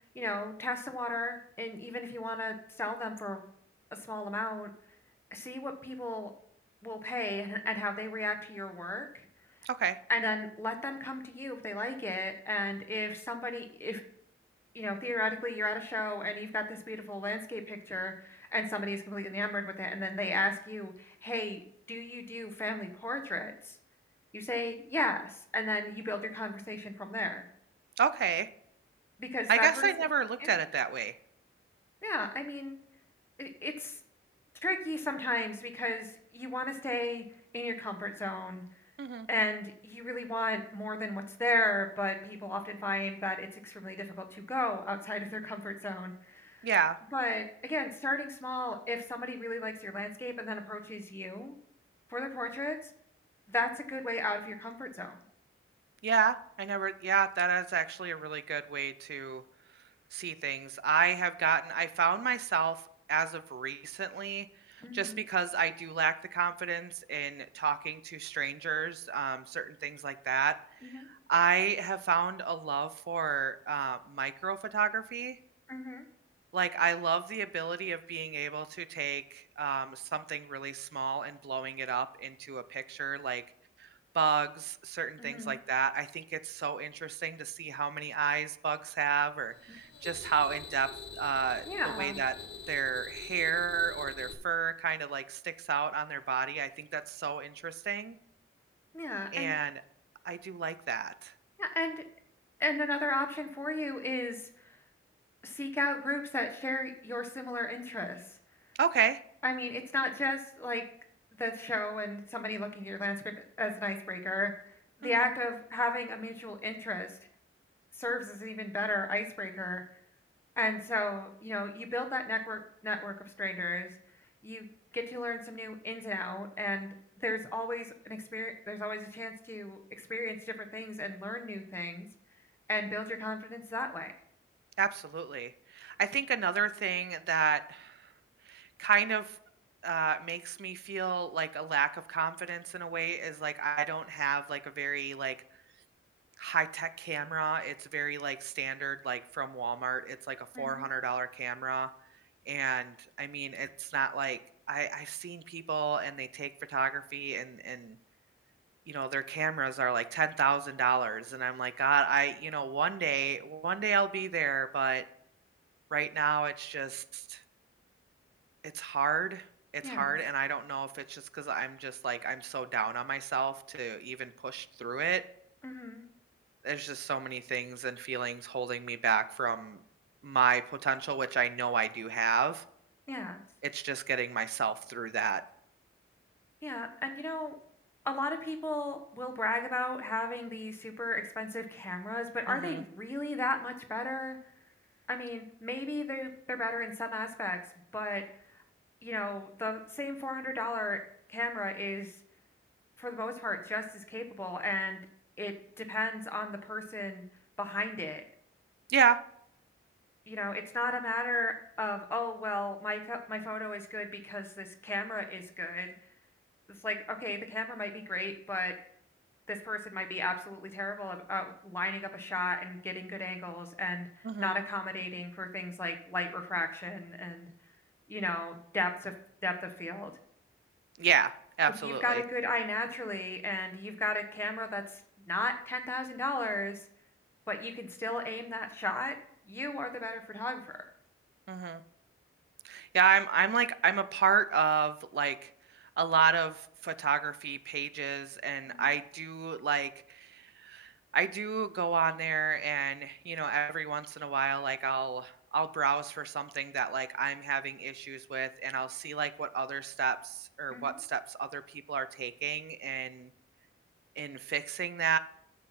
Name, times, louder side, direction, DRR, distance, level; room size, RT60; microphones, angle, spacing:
voice 1, 0.1-3.4 3.9-4.7 5.3-6.3 6.8-9.3 10.1-14.0 14.7-21.6 21.9-23.8 24.3-27.4 29.2-29.9 30.4-30.5 32.0-32.8 33.4-34.0 34.6-37.2 37.5-38.6 39.3-46.7 47.1-51.5 52.1-52.9 53.5-55.2 64.8-65.2 70.8-71.1 75.7-76.0 85.2-85.5 91.7-92.2 98.9-99.5 101.6-102.0 102.6-104.8 105.4-108.4 109.4-110.8 111.4-113.2 113.6-117.2 118.0-119.8 120.6-123.9 124.4-124.7 124.9-126.9 127.2-132.1 132.7-134.1 150.5-150.9 169.8-170.1 175.6-176.0 183.1-183.4 186.6-187.5 188.0-194.4 195.1-197.6 197.9-198.6 199.0-201.0 201.3-202.2 203.0-205.0 205.4-207.2 207.6-208.2 210.3-215.9 216.7-218.7 219.5-227.5 228.1-229.1 229.4-230.1 231.8-235.0 235.3-236.8 237.5-239.2 239.4-240.7 248.7-248.8 260.7-260.9, left 2 dB, 15° left, 7 dB, 0.9 m, -35 dB
voice 2, 9.7-10.0 28.0-28.5 29.5-31.1 39.0-39.3 46.6-47.0 56.0-59.4 60.1-62.8 63.1-64.5 64.7-70.5 70.8-75.4 76.5-83.4 83.8-83.9 84.1-90.9 91.1-92.3 92.7-98.2 99.3-99.8 100.2-101.3 108.8-109.2 115.0-115.3 134.8-138.0 138.5-139.3 139.8-145.3 146.4-151.9 152.5-154.4 154.7-158.0 158.9-165.0 165.9-167.4 168.7-169.5 169.7-175.2 176.6-179.8 180.2-182.6 183.6-185.4 192.5-192.8 208.9-209.2 224.2-224.5 231.0-232.2 241.5-241.8 242.6-245.5 246.0-261.6 261.9-263.3 264.2-265.2, right 7 dB, 65° right, 15 dB, 0.4 m, -31 dB
sound 1, 89.5-94.3, left 5 dB, 65° left, 0.7 m, -44 dB
10.0 x 7.6 x 4.1 m, 0.70 s
head